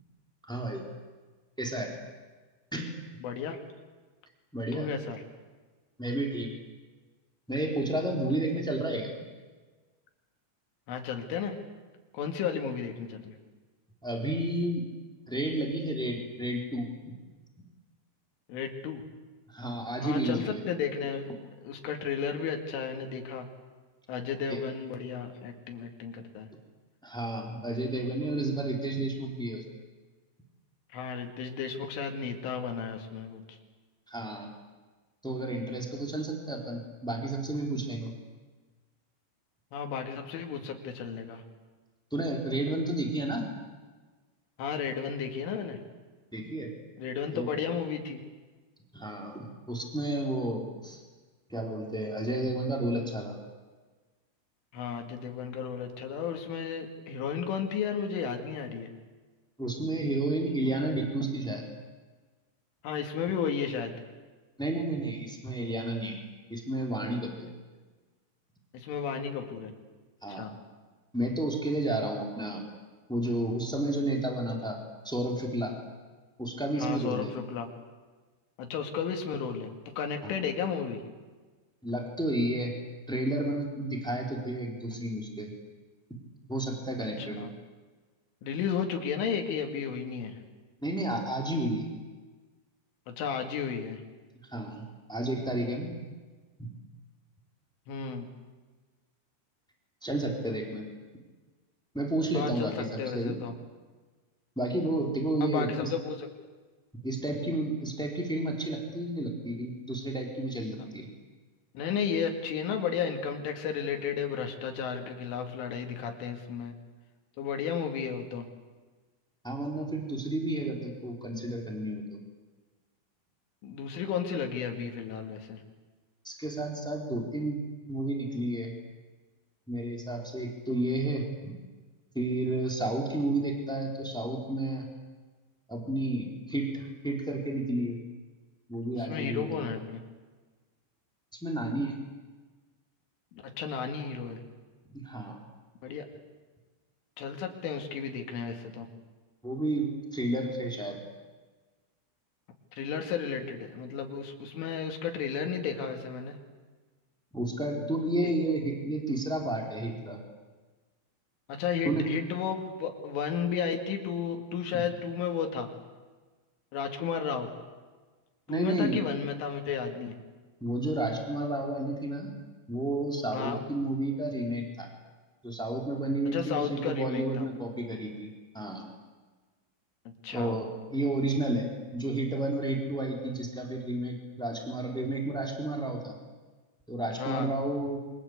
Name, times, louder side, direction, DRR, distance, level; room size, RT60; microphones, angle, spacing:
voice 1, 0.4-0.8 1.6-1.9 2.7-2.9 4.5-4.9 6.0-6.5 7.5-9.1 14.0-14.9 15.3-16.9 19.5-20.6 24.5-24.6 27.0-29.6 34.1-34.5 35.2-38.1 42.1-43.5 46.3-46.7 47.3-47.5 48.9-51.0 51.5-53.4 59.6-61.7 64.6-66.2 66.5-67.5 70.2-70.5 71.1-72.6 73.1-74.8 75.0-75.7 76.4-77.3 80.2-80.4 81.8-82.7 83.1-85.5 86.5-87.5 90.8-91.9 94.5-95.9 96.6-96.7 100.0-100.8 101.9-103.4 104.6-105.9 107.0-111.1 119.4-122.2 126.2-127.6 127.9-128.7 129.7-131.6 132.1-134.9 135.7-138.0 138.7-139.7 141.4-141.9 144.9-145.4 149.4-151.0 157.3-160.2 161.8-162.1 168.5-169.0 170.6-172.3 172.7-174.9 175.4-178.3 178.5-178.8 180.3-181.6 181.9-186.1 186.9-188.0, right 1 dB, ahead, 1 dB, 3.6 m, -31 dB
voice 2, 3.2-3.6 4.7-5.2 10.9-11.6 12.1-13.3 18.5-19.0 20.0-21.3 21.6-23.5 24.1-26.5 30.9-33.6 39.7-41.4 44.6-45.8 47.0-48.2 54.7-58.9 62.8-64.0 68.7-69.7 70.4-70.5 76.8-77.7 78.6-81.0 87.2-87.5 88.4-90.4 93.1-94.0 97.9-98.3 102.3-103.5 105.4-106.3 111.7-116.8 117.4-118.5 123.6-125.6 138.9-140.0 143.3-144.4 145.8-146.1 147.2-148.9 152.8-156.4 158.2-158.3 161.5-165.7 166.7-167.5 168.5-170.2 173.3-173.6 176.3-177.5 180.2-180.6 187.2-187.5, left 7 dB, 85° left, 4 dB, 4.8 m, -33 dB
28.5 x 24.5 x 8.3 m, 1.3 s
omnidirectional pair, 5.5 m